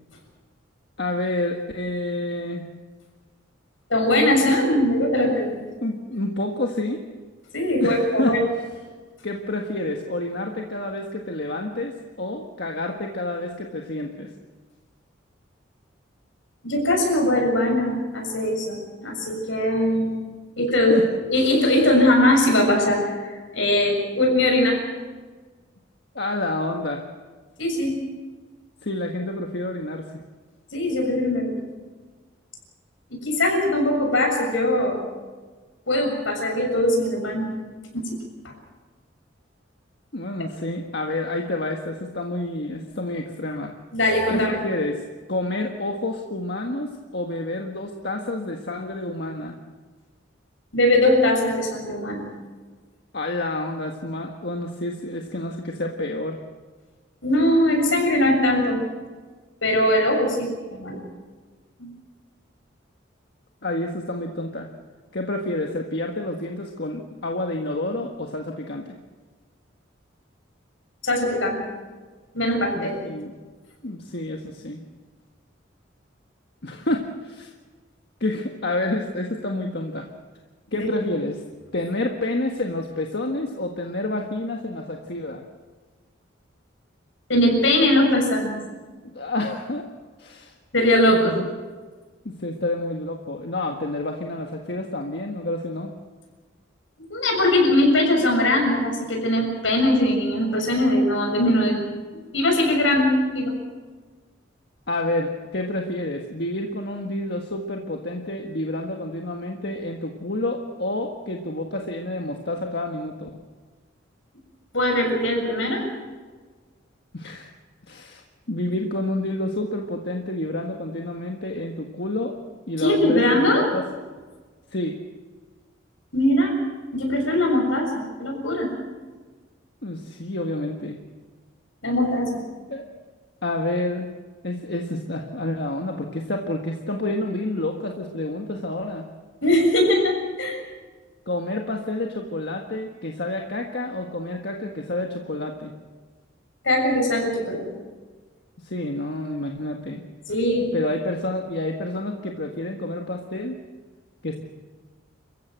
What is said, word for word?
A ver, eh, Son buenas, ¿son? Me gustan las preguntas. un, un poco sí. Sí, bueno, a ver. ¿Qué prefieres? ¿Orinarte cada vez que te levantes o cagarte cada vez que te sientes? Yo casi no voy al baño a hacer eso, así que esto, y- esto, esto jamás se va a pasar. Eh, uy, mi orina. A la onda. Sí, sí, Sí, la gente prefiere orinarse. sí, yo prefiero verlo. Y quizás esto tampoco pase, yo puedo pasar bien todo sin ir al baño. Así Bueno, sí. A ver, ahí te va esta. Esta está muy, esta está muy extrema. que, dale, ¿Qué contame. prefieres? ¿Comer ojos humanos o beber dos tazas de sangre humana? Bebe dos tazas de sangre humana. A la onda, es más. Bueno, sí, es, es que no sé qué sea peor. No, el sangre no es tanto, pero el ojo sí. Bueno, Ahí esta está muy tonta. ¿Qué prefieres? ¿Cepillarte los dientes con agua de inodoro o salsa picante? salsa picante, menos bacteria. Y sí, eso sí. ¿Qué- A ver, esa está muy tonta. ¿Qué prefieres? ¿Tener penes en los pezones o tener vaginas en las axilas? Tener pene en los pezones. Sería loco. Se está muy loco. No, tener vagina en las axilas también, no creo que no. No es porque mis pechos son grandes, así que tener penes y en los pezones no disminuye. Y no sé qué grande, digo. A ver, ¿qué prefieres? ¿Vivir con un dildo súper potente vibrando continuamente en tu culo o que tu boca se llene de mostaza cada minuto? ¿Puedes repetir el primero? Vivir con un dildo súper potente vibrando continuamente en tu culo y la ¿Qué, otra es que tu vibrando? boca... Sí, Mira, yo prefiero la mostaza, qué locura. sí, obviamente. La mostaza. A ver, es, es está a la onda, ¿por qué, está, ¿por qué se están poniendo bien locas las preguntas ahora? ¿Comer pastel de chocolate que sabe a caca o comer caca que sabe a chocolate? Caca que sabe chocolate. Sí, no, imagínate. Sí, Pero hay personas, y hay personas que prefieren comer pastel que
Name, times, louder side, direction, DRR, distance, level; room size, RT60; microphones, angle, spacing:
voice 1, 1.0-2.7 5.8-7.0 7.8-8.4 9.2-14.3 20.9-21.1 26.1-27.0 28.8-30.1 40.1-43.7 44.3-49.6 53.1-56.4 63.6-64.7 65.1-69.0 72.7-73.3 73.8-74.8 76.6-77.5 78.2-80.1 80.7-81.4 81.7-85.4 89.0-89.9 90.2-90.5 91.1-91.4 92.2-95.9 104.9-113.3 117.1-117.5 117.9-118.2 118.5-122.3 122.7-123.8 124.7-125.0 129.8-131.0 132.7-132.8 133.4-134.1 134.4-139.1 141.3-145.7 148.6-150.0 150.7-153.6 154.2-154.4, left 1 dB, 60° left, 2 dB, 1.6 m, -29 dB
voice 2, 3.9-5.6 7.5-8.4 16.6-20.1 20.6-21.0 21.3-24.8 27.6-28.0 30.7-31.6 33.1-35.0 35.9-37.5 37.9-38.2 43.9-44.5 50.7-52.3 57.2-58.8 59.6-61.0 61.8-61.9 71.0-71.6 72.3-73.0 80.8-80.9 87.3-88.5 90.7-91.3 97.1-101.8 102.3-103.5 114.7-115.8 122.8-123.6 126.1-126.6 126.9-127.9 128.2-128.7 131.8-132.4 139.4-140.6 146.6-147.6 150.3-150.7, left 1 dB, 80° left, 2 dB, 6.8 m, -21 dB
28.0 x 15.5 x 7.8 m, 1.4 s
head